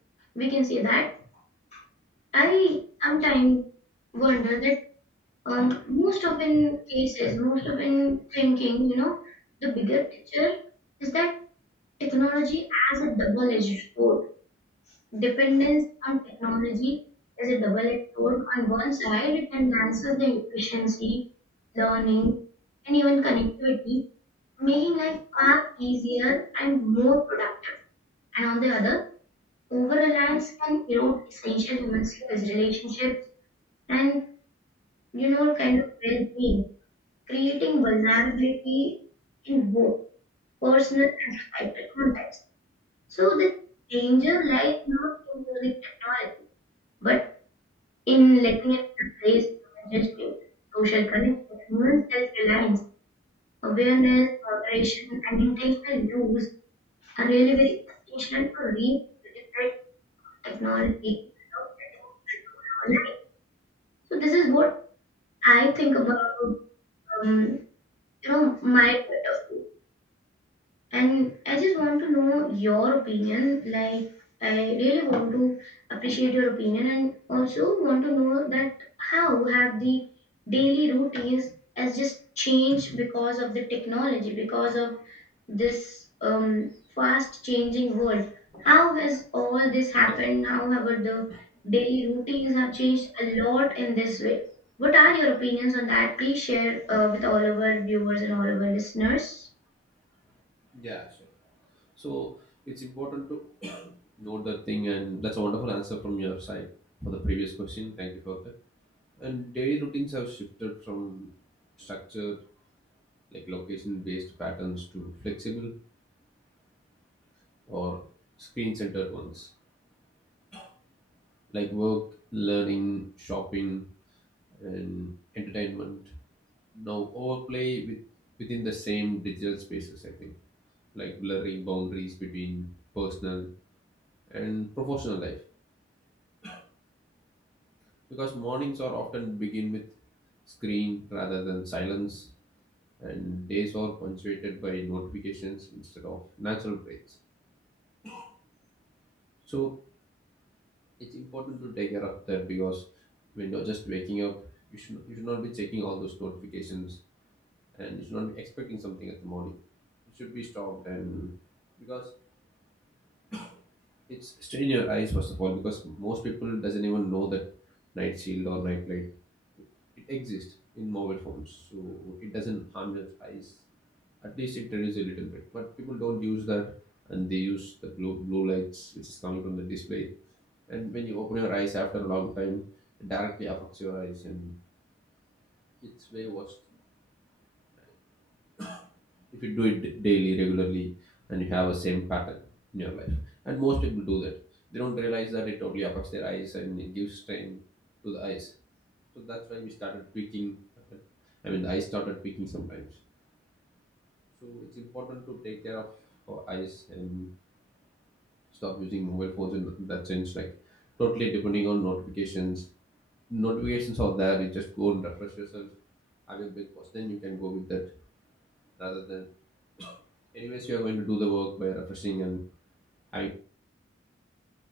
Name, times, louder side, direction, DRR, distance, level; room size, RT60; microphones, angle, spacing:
voice 1, 0.3-1.1 1.7-1.8 2.3-3.6 4.1-4.7 5.4-9.1 9.6-10.1 10.3-10.6 11.0-11.3 12.0-14.2 15.1-17.0 17.4-21.2 21.7-22.3 22.8-24.0 24.6-27.7 28.3-29.0 29.7-33.2 33.9-34.2 35.1-36.6 37.3-38.9 39.4-39.9 40.6-42.2 43.1-43.5 43.9-45.7 46.0-46.3 47.0-47.3 48.1-49.4 49.7-50.3 50.7-52.8 53.6-56.4 57.2-57.7 58.1-58.9 59.5-59.7 60.4-61.1 61.5-61.6 62.3-62.4 62.6-63.1 64.1-64.8 65.4-66.5 67.1-67.6 68.2-69.6 70.9-74.0 74.4-75.6 75.9-78.7 79.0-80.1 80.5-81.5 81.8-85.0 85.5-86.7 87.0-88.3 88.6-91.3 91.6-94.4 94.8-99.5, left 1 dB, 40° left, -3 dB, 0.9 m, -24 dB
voice 2, 100.7-101.2 102.0-102.3 102.7-106.7 107.0-108.4 109.2-111.3 111.8-112.4 113.3-115.7 117.7-118.0 118.4-119.5 120.5-120.7 121.5-123.8 124.6-126.0 126.7-128.0 128.4-130.3 130.9-132.6 132.9-133.5 134.3-135.4 136.4-136.6 138.1-139.8 140.6-142.3 143.0-147.0 148.0-148.3 149.5-149.7 151.0-152.8 153.3-154.3 154.7-157.0 157.8-159.6 160.2-161.3 161.8-162.1 163.3-163.6 164.1-167.4 167.9-169.0 170.1-170.4 170.7-173.5 174.2-176.7 177.1-180.1 180.7-182.6 183.0-184.5 186.1-186.4 188.6-188.9 189.3-190.9 191.3-192.4 192.7-194.3 194.7-197.6 198.0-198.5 199.2-200.5 201.4-202.9 204.4-205.9 206.3-207.3 208.6-210.5 211.0-212.6 213.3-215.7 216.3-217.8 218.8-219.3 219.8-220.0 220.3-222.4 223.1-223.3, right 2 dB, 5° left, -6 dB, 0.5 m, -32 dB
2.7 x 2.0 x 2.4 m, 0.41 s
head